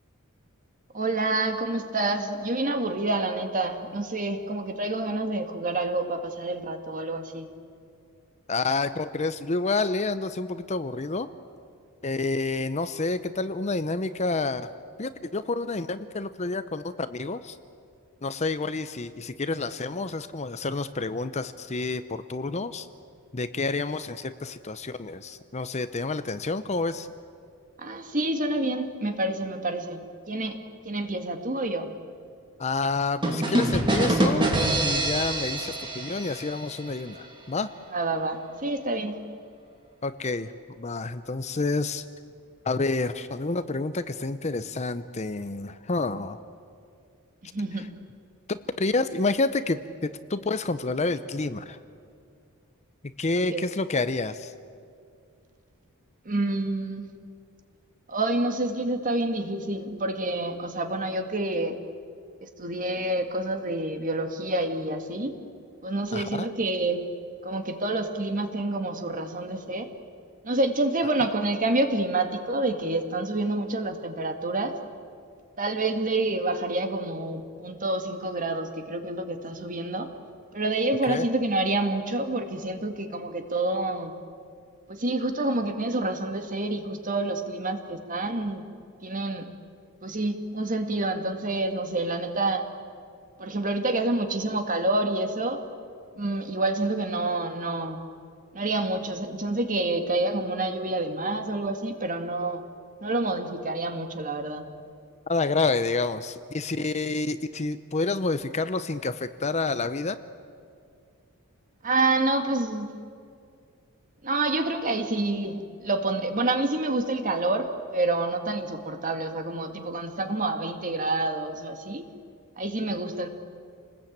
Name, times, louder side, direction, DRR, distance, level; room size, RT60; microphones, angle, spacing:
voice 1, 0.9-7.5 27.8-30.6 30.8-31.9 37.9-39.2 47.5-47.9 53.4-53.7 56.3-57.1 58.1-61.8 62.4-65.4 65.8-67.0 67.4-69.9 70.4-74.8 75.6-80.1 80.5-84.1 84.9-88.6 89.0-89.4 90.0-92.6 93.4-95.6 96.2-98.0 98.5-102.6 103.0-104.7 111.8-112.9 114.2-122.1 122.6-123.3, right 2 dB, 40° right, 6 dB, 2.0 m, -28 dB
voice 2, 8.5-11.3 12.0-14.7 15.0-17.6 18.2-22.9 23.3-27.1 32.6-34.5 34.8-37.7 40.0-40.5 40.8-42.0 42.6-46.4 47.8-47.9 48.5-51.8 53.2-54.5 66.1-66.5 81.1-81.3 105.3-110.2, left 3 dB, 30° left, 12 dB, 0.7 m, -29 dB
sound 1, 33.2-37.0, right 1 dB, 25° right, 2.9 m, -25 dB
28.5 x 20.0 x 8.8 m, 2.3 s
head